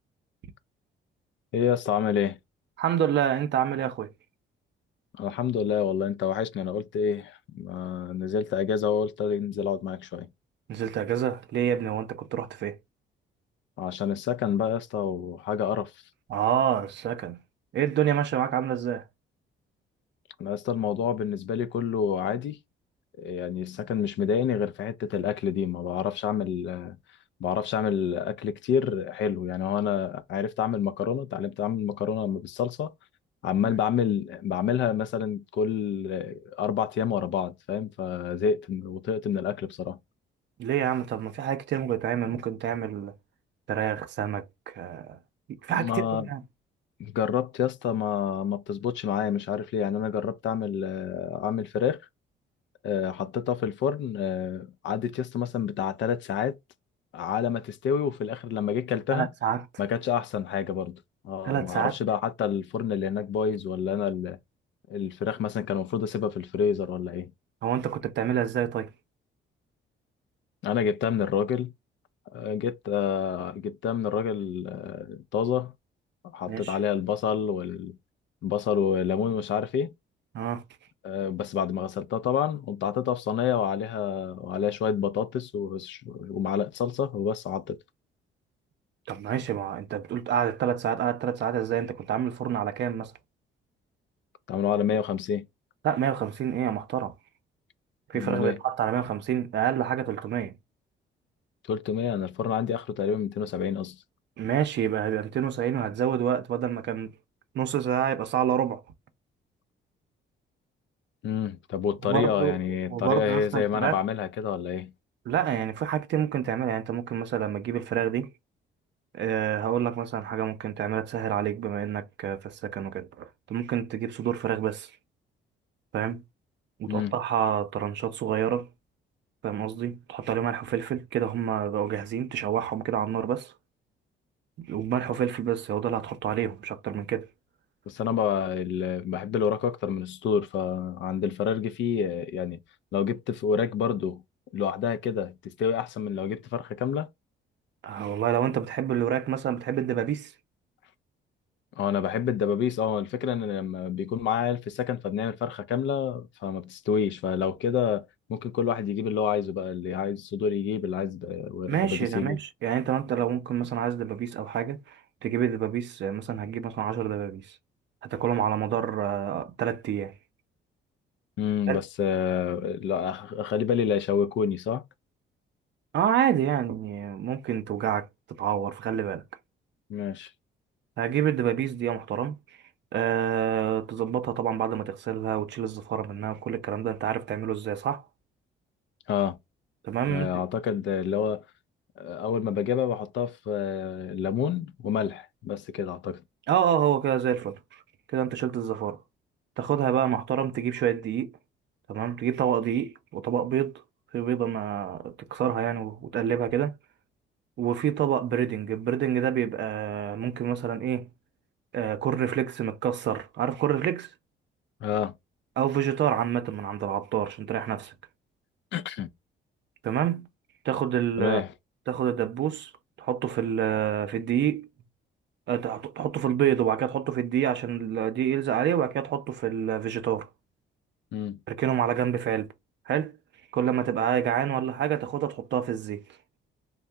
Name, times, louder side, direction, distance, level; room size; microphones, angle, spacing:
voice 1, 1.5-2.4 5.2-10.3 13.8-15.9 20.4-22.6 23.2-27.0 27.4-32.9 33.4-40.0 45.7-46.3 47.0-52.0 52.8-56.6 57.1-59.3 59.8-61.0 61.2-64.4 64.9-67.3 70.6-71.7 72.3-75.7 76.3-78.0 78.4-79.9 81.0-87.8 94.5-95.4 98.1-98.6 101.7-104.0 111.2-114.9 126.9-127.1 137.9-142.6 142.9-144.2 144.5-147.1 151.8-162.4 171.4-174.8 179.9-180.3 189.1-189.4 190.1-191.4 192.0-196.2 214.8-215.1 218.7-219.1 221.2-221.5 231.1-231.4, left 8 dB, 70° left, 0.4 m, -28 dB
voice 2, 2.8-4.1 10.7-12.8 16.3-17.4 17.7-19.0 33.6-33.8 40.6-43.1 43.7-45.2 45.6-46.4 59.1-59.6 61.4-61.9 67.6-68.9 76.5-76.8 80.3-80.6 89.1-93.1 95.8-97.1 98.1-100.5 104.4-107.1 107.5-108.8 112.0-112.6 112.9-114.0 115.3-118.3 119.1-124.9 125.9-126.2 126.8-128.7 129.4-133.5 134.6-137.3 147.8-150.3 161.7-167.5 168.0-170.1 171.7-171.8 175.9-178.1 178.4-179.2 181.0-182.3 182.9-188.0 189.8-190.3 196.5-197.6 198.1-199.0 199.6-201.3 201.9-203.7 204.1-206.7 207.6-211.1 211.7-214.1 215.6-217.9 219.8-220.3 220.6-221.4 221.9-222.7 223.0-224.7 225.5-230.3 231.5-232.5 232.9-233.1 233.5-236.0, right 10 dB, 65° right, 0.6 m, -28 dB
2.7 x 2.0 x 3.3 m
cardioid pair, 90°, 20 cm